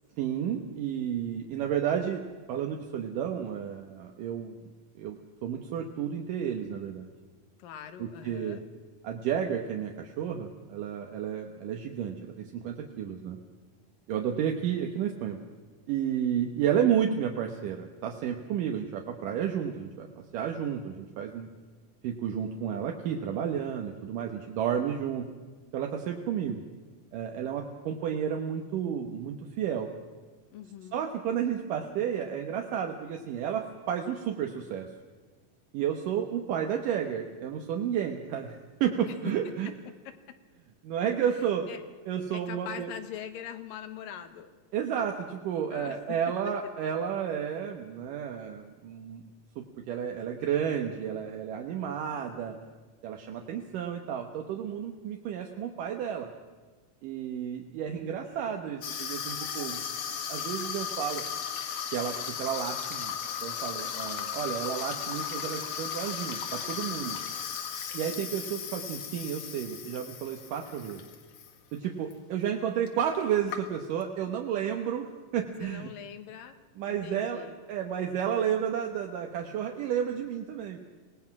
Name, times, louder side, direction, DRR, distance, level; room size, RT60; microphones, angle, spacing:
voice 1, 0.2-4.6 5.0-7.1 8.0-8.6 9.0-13.4 14.1-15.4 15.9-20.1 20.3-21.5 22.0-25.3 25.7-26.6 27.1-29.9 30.9-34.9 35.7-39.7 40.8-41.7 42.1-42.9 44.7-49.2 49.6-52.6 53.0-56.3 57.0-59.8 60.3-61.2 61.9-63.1 63.4-67.2 67.9-71.0 71.7-75.9 76.8-80.8, right 8 dB, 75° right, 2 dB, 2.8 m, -32 dB
voice 2, 7.6-8.6 30.5-31.0 39.1-40.4 41.3-41.8 42.3-44.5 45.7-46.7 75.6-76.6 76.9-77.6, left 9 dB, 90° left, 8 dB, 3.0 m, -43 dB
Water tap faucet / Sink (filling or washing), 58.8-71.5 71.8-72.1 72.9-73.0 73.1-74.0, left 8 dB, 65° left, 3.0 m, -36 dB
26.0 x 18.5 x 6.0 m, 1.4 s
omnidirectional pair, 3.9 m